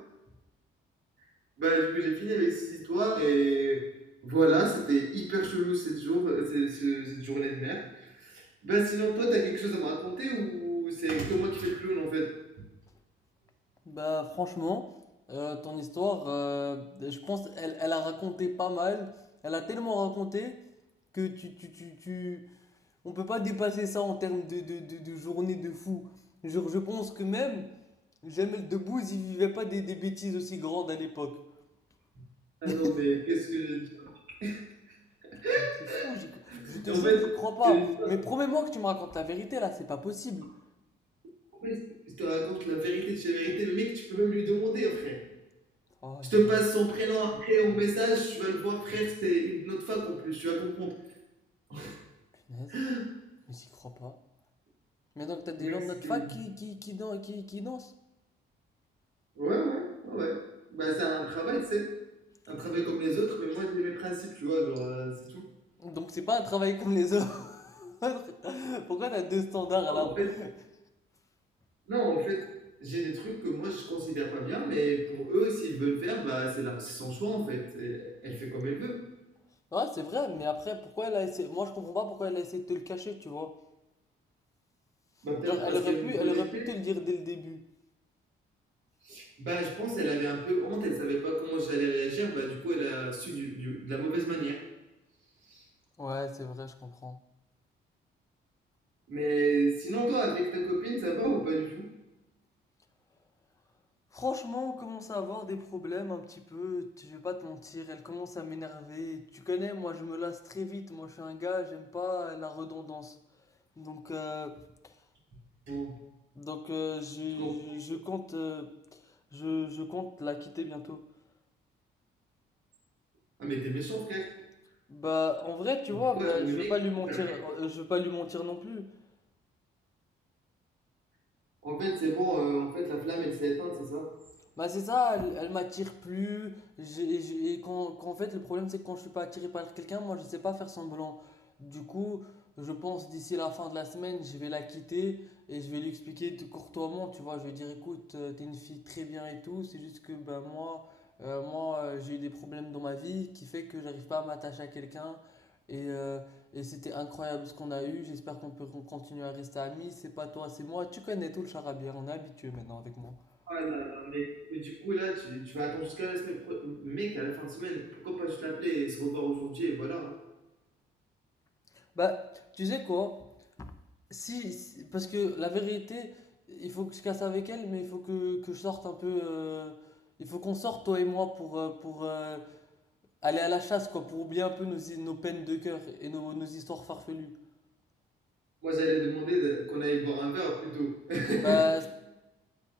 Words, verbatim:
Bah, du coup, j'ai fini avec cette histoire et voilà, c'était hyper chelou cette, jour, cette, cette journée de merde. Bah, sinon, toi, t'as quelque chose à me raconter ou c'est que moi qui fais le clown en fait? Bah, franchement, euh, ton histoire, euh, je pense elle, elle a raconté pas mal. Elle a tellement raconté que tu, tu, tu, tu... on peut pas dépasser ça en termes de, de, de, de journée de fou. Je, je pense que même Jamel Debbouze, il vivait pas des, des bêtises aussi grandes à l'époque. Ah non, mais qu'est-ce que j'ai dit? C'est fou, je, je te en fait, je crois pas. Mais promets-moi que tu me racontes la vérité là, c'est pas possible. Je te raconte la vérité de la vérité, le mec, tu peux même lui demander, frère. Oh, je te passe son prénom après au message, tu vas le voir, frère, c'était une autre femme en plus, tu vas comprendre. Punaise, mais j'y crois pas. Mais donc, t'as des gens de notre fac qui, qui, qui, dan- qui, qui dansent? Ouais, ouais, ouais. Bah, c'est un travail, tu sais. Un travail comme les autres, mais moi, j'ai mes principes, tu vois, genre, euh, c'est tout. Donc, c'est pas un travail comme les autres. Pourquoi t'as deux standards alors? En fait, non, en fait, j'ai des trucs que moi, je considère pas bien, mais pour eux, s'ils veulent faire, bah, c'est, la, c'est son choix, en fait. Et elle fait comme elle veut. Ouais, c'est vrai, mais après, pourquoi elle a essayé... Moi, je comprends pas pourquoi elle a essayé de te le cacher, tu vois. Bah, genre, elle aurait pu, elle aurait pu te le dire dès le début. Bah, je pense qu'elle avait un peu honte, elle savait pas comment j'allais réagir, bah, du coup, elle a su du, du, de la mauvaise manière. Ouais, c'est vrai, je comprends. Mais sinon, toi, avec ta copine, ça va ou pas du tout? Franchement, on commence à avoir des problèmes un petit peu, je vais pas te mentir, elle commence à m'énerver. Tu connais, moi je me lasse très vite, moi je suis un gars, j'aime pas la redondance. Donc, euh, donc euh, je, je, compte, euh, je, je compte la quitter bientôt. Ah, mais t'es méchant, frère. Bah, en vrai, tu vois, bah, je vais pas lui mentir, euh, je vais pas lui mentir non plus. En fait, c'est bon, euh, en fait, la flamme, elle s'est éteinte, c'est ça? Bah, c'est ça, elle, elle m'attire plus. J'ai, j'ai, et quand, quand, en fait, le problème, c'est que quand je suis pas attiré par quelqu'un, moi, je sais pas faire semblant. Du coup, je pense d'ici la fin de la semaine, je vais la quitter et je vais lui expliquer de courtoisement, tu vois. Je vais dire, écoute, euh, t'es une fille très bien et tout, c'est juste que, bah, moi, euh, moi euh, j'ai eu des problèmes dans ma vie qui fait que j'arrive pas à m'attacher à quelqu'un. Et, euh, et c'était incroyable ce qu'on a eu. J'espère qu'on peut continuer à rester amis. C'est pas toi, c'est moi. Tu connais tout le charabia. On est habitué maintenant avec moi. Ah non, non, mais, mais du coup, là, tu, tu vas attendre jusqu'à la semaine prochaine. Mec, à la fin de semaine, pourquoi pas je t'appeler et se revoir aujourd'hui et voilà. Bah, tu sais quoi? Si, si- parce que la vérité, il faut que je casse avec elle, mais il faut que, que je sorte un peu. euh, il faut qu'on sorte, toi et moi, pour, euh, pour euh, aller à la chasse, quoi, pour oublier un peu nos, nos peines de cœur et nos, nos histoires farfelues. Moi, j'allais demander de- qu'on aille boire un verre plutôt. Bah,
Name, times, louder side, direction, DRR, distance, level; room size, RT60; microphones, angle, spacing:
voice 1, 1.6-3.8 4.2-12.3 32.6-33.9 34.4-34.6 35.4-36.1 36.5-37.2 37.6-38.1 41.6-41.8 42.2-45.2 46.3-50.9 51.7-52.0 52.7-53.1 55.6-55.8 56.0-56.3 59.4-60.4 60.7-61.9 62.5-65.4 69.9-70.2 71.9-72.4 72.8-79.0 85.2-86.6 89.1-94.6 99.1-101.9 115.7-116.0 117.4-117.5 123.4-124.2 126.1-126.7 127.0-127.2 127.4-127.6 131.6-134.1 163.5-164.2 164.5-170.1 188.6-191.6, right 2 dB, 75° right, -3 dB, 2.8 m, -30 dB
voice 2, 13.9-14.9 15.3-19.1 19.4-20.6 21.1-22.4 23.0-26.1 26.4-27.7 28.2-31.4 32.6-33.0 36.0-37.8 38.1-40.5 46.0-46.3 52.5-52.7 53.5-54.1 55.2-57.9 65.8-70.5 79.7-83.5 85.4-87.6 96.0-97.2 104.1-113.2 113.8-114.6 116.4-118.7 119.3-121.0 124.9-128.9 134.6-142.3 142.6-150.9 151.2-155.2 155.7-156.2 156.5-163.1 172.0-173.2 173.6-173.7 174.1-176.1 176.5-179.8 180.2-182.5 183.2-187.3 191.3-191.9, left 3 dB, 15° left, 7 dB, 0.6 m, -34 dB
9.6 x 7.3 x 2.8 m, 0.99 s
cardioid pair, 90°, 20 cm